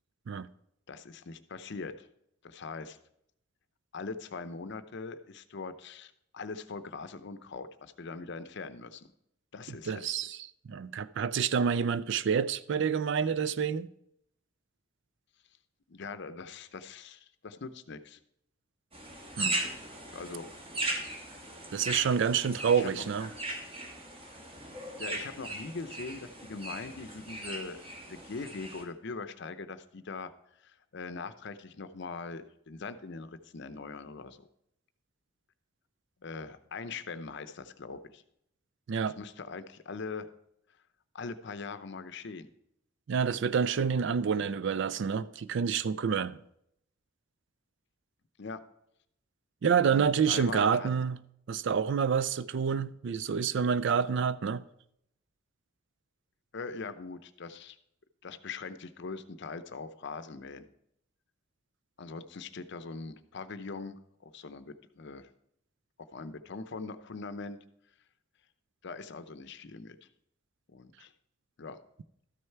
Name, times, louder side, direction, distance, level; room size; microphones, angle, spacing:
voice 1, 0.9-2.1 2.4-3.0 3.9-9.1 9.5-10.1 15.9-18.2 20.1-20.5 22.7-23.0 25.0-27.8 28.0-30.3 30.6-34.5 36.2-38.2 39.0-40.3 41.1-42.5 43.9-44.0 48.4-48.6 49.9-50.9 56.5-57.8 58.2-60.7 62.0-65.3 66.1-67.6 68.8-70.1 70.7-71.1 71.6-71.8, left 4 dB, 60° left, 0.6 m, -42 dB
voice 2, 9.8-10.4 10.7-13.9 19.4-19.6 21.7-23.3 38.9-39.1 43.1-46.4 49.6-51.2 51.5-54.6, right 6 dB, 60° right, 0.4 m, -28 dB
sound 1, 18.9-28.8, right 2 dB, 30° right, 1.4 m, -38 dB
13.0 x 6.5 x 4.5 m
head